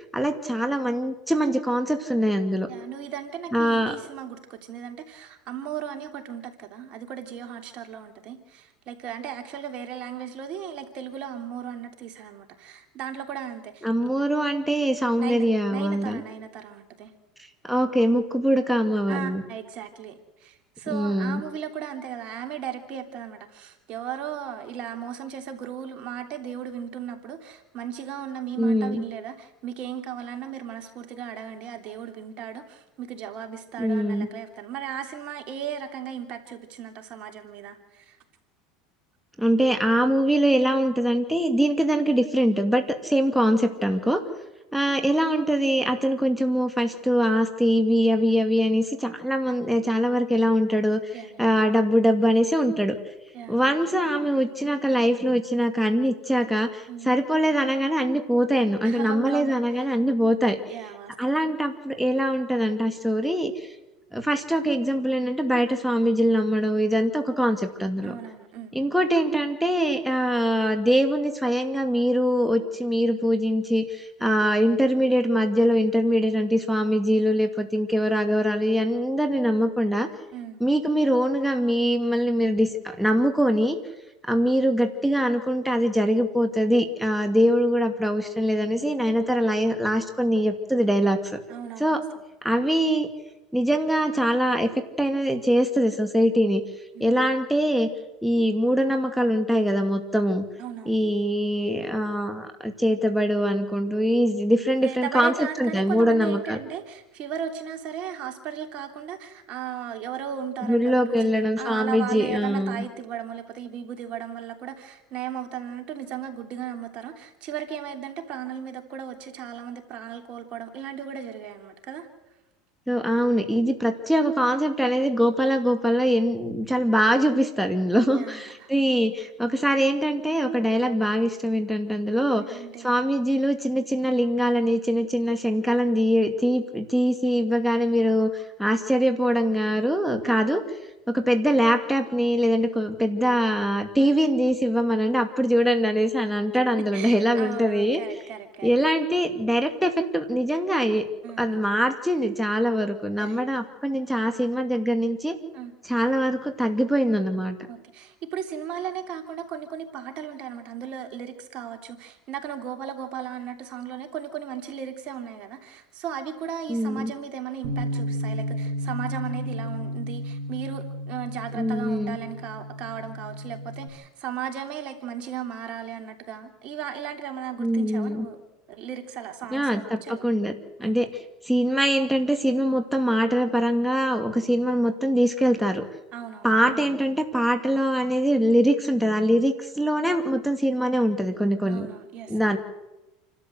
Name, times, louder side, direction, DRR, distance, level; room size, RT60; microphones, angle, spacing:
voice 1, 0.1-2.7 3.5-4.0 13.8-16.2 17.6-19.4 20.9-21.4 28.6-29.0 33.8-34.3 39.4-44.2 44.7-53.0 53.5-60.6 61.2-63.7 64.1-68.1 68.7-80.1 80.6-83.8 84.3-91.4 91.8-92.0 92.4-93.1 93.5-94.7 95.0-96.6 97.0-97.9 98.2-100.4 100.9-106.6 110.6-112.8 122.9-140.6 141.1-148.0 148.6-151.1 151.4-155.3 155.8-157.6 166.7-167.1 171.6-172.2 177.6-178.3 179.5-181.1 181.4-185.8 186.4-191.9 192.3-192.6, equal, ahead, 4 dB, 2.4 m, -23 dB
voice 2, 2.7-13.9 15.2-17.1 19.1-38.2 51.1-51.5 53.3-53.6 56.9-57.2 58.8-59.9 60.7-61.3 68.0-68.8 74.2-74.4 80.3-80.6 91.5-92.0 96.9-97.4 100.6-101.0 104.8-122.1 128.1-128.7 132.3-132.9 140.2-140.6 144.0-144.1 146.9-148.7 151.2-151.6 153.1-153.4 155.5-155.7 157.7-178.4 178.7-180.2 180.8-181.0 186.1-186.8 191.6-192.3, right 9 dB, 50° right, 5 dB, 3.2 m, -36 dB
Bass guitar, 167.6-173.9, equal, 75° right, 3.7 m, -32 dB
28.5 x 13.0 x 7.9 m, 1.0 s
supercardioid pair, 100°, 2 cm